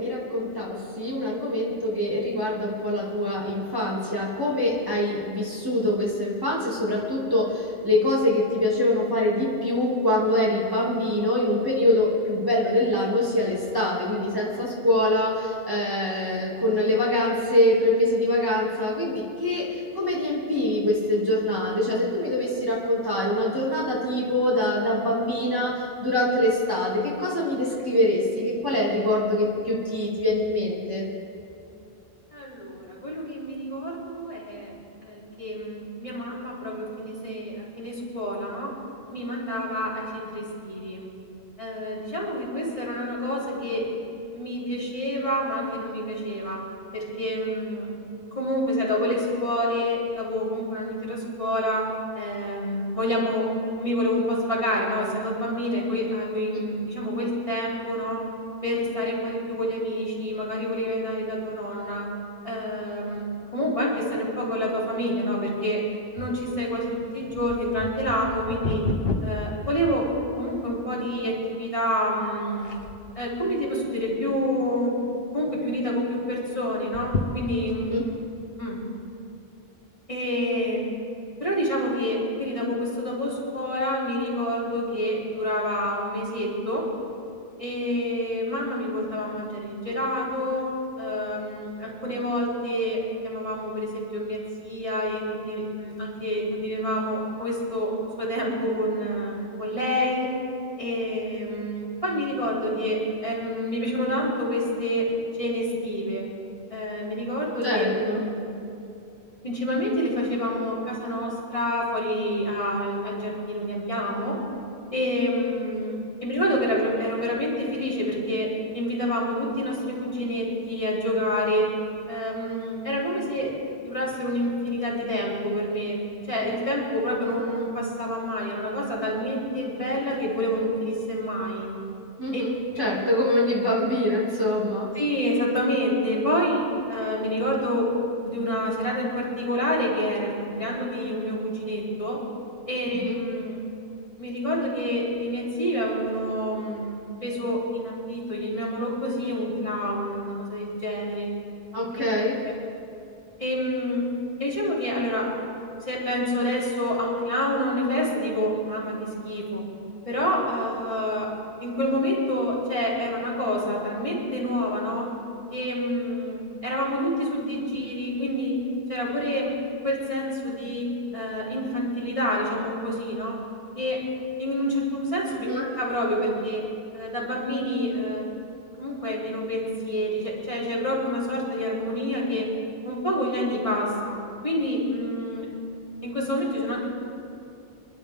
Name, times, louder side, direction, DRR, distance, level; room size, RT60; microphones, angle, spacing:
voice 1, 0.0-31.1 77.9-78.0 107.6-108.2 132.2-132.5 132.8-134.9 142.9-143.2 151.7-152.3 175.3-175.6, left 1 dB, 20° right, -7 dB, 2.7 m, -24 dB
voice 2, 32.3-34.7 35.0-38.7 39.1-41.1 41.6-43.8 44.3-46.6 46.9-47.9 48.3-51.8 52.1-53.5 53.8-58.2 58.6-62.1 62.4-63.3 63.5-65.8 66.1-68.8 69.2-70.1 70.4-72.7 73.2-75.0 75.3-78.3 78.6-78.8 80.1-80.8 81.4-86.8 87.6-90.7 91.0-93.0 93.2-100.3 100.8-105.1 105.4-106.2 106.7-108.5 109.4-114.4 114.9-118.5 118.7-121.7 122.1-123.5 123.8-131.7 132.3-132.4 134.9-136.6 136.9-137.9 138.2-142.2 142.7-143.6 144.2-151.3 152.4-152.5 153.4-154.0 154.4-155.3 155.8-159.6 160.1-161.3 161.6-165.1 165.5-168.6 168.9-169.6 169.8-170.9 171.1-173.4 173.8-174.0 174.4-176.6 176.9-178.3 178.8-182.5 182.8-184.2 184.4-185.4 186.0-186.8, equal, 35° left, -7 dB, 3.7 m, -28 dB
sound 1, 66.2-70.6 71.2-71.3 72.0-72.3 72.6-73.2 73.8-74.5 74.8-74.9 75.2-75.3 76.8-77.9 78.5-78.6, left 3 dB, 70° left, 1.3 m, -32 dB
26.5 x 12.0 x 3.6 m, 2.7 s
omnidirectional pair, 1.0 m